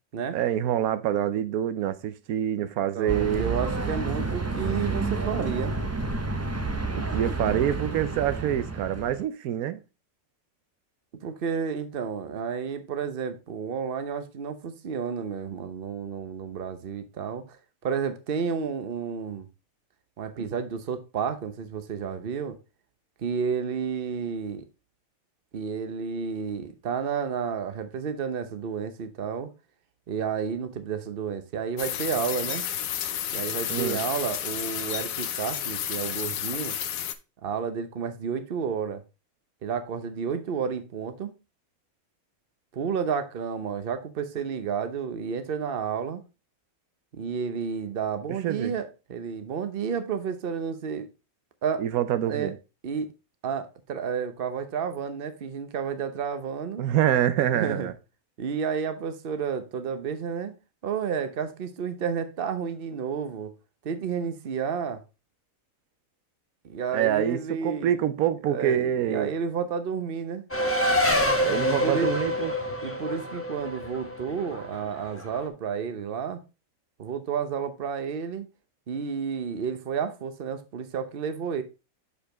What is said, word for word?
né? É, enrolar pra dar uma de doido, não assistir, não Pronto, fazer. eu acho que é muito o que você faria. O que eu faria, por que você acha isso, cara? Mas enfim, né? Porque, então, aí, por exemplo, o online eu acho que não funciona mesmo, mano, no, no, no Brasil e tal. Por exemplo, tem um, um, um episódio do South Park, não sei se você já viu, que ele, que ele tá na, na- representando essa doença e tal, e aí, no tempo dessa doença, e aí vai ter aula, né? E aí vai ter Hum. aula, o Eric Cartman, que é o gordinho, a aula dele começa de oito horas. Ele acorda de oito horas em ponto, pula da cama já com o P C ligado e entra na aula. E ele dá bom Deixa eu ver. dia, ele, bom dia, professora, não sei. Ah, E volta a dormir. é, e ah, tra- é, com a voz travando, né? Fingindo que a voz tá travando. E aí a professora toda besta, né? Ô, é, caso que sua internet tá ruim de novo. Tente reiniciar. E aí É, aí isso ele. complica um pouco porque É, e aí ele volta a dormir, né? ele E volta por, a i- dormir. com- e por isso que quando voltou a- as aulas para ele lá, voltou as aulas para ele e ele foi à força, né? Os policial que levou ele.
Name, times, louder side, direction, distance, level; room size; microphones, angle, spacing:
voice 1, 0.3-3.5 6.9-9.8 33.7-34.0 48.4-48.7 51.8-52.6 56.8-57.9 66.9-69.3 71.4-72.5, right 10 dB, 85° right, 1.1 m, -26 dB
voice 2, 2.9-5.8 11.2-17.6 17.8-19.5 20.2-22.6 23.2-24.6 25.5-29.5 30.1-32.7 33.3-36.8 37.4-39.0 39.6-41.3 42.7-46.2 47.1-51.1 51.6-51.8 52.2-52.5 52.8-53.1 53.4-56.8 57.5-57.9 58.4-60.5 60.8-63.5 63.8-65.0 66.6-67.9 68.5-70.4 71.6-72.1 72.8-76.4 77.0-78.5 78.9-81.6, right 6 dB, 45° right, 1.0 m, -31 dB
sound 1, 3.1-9.2, right 3 dB, 25° right, 0.3 m, -30 dB
Rain Wind and Windchimes, 31.8-37.1, left 10 dB, 75° left, 1.1 m, -31 dB
Race car auto racing, 70.5-75.4, left 1 dB, 10° left, 0.8 m, -26 dB
6.8 x 5.3 x 3.8 m
omnidirectional pair, 1.5 m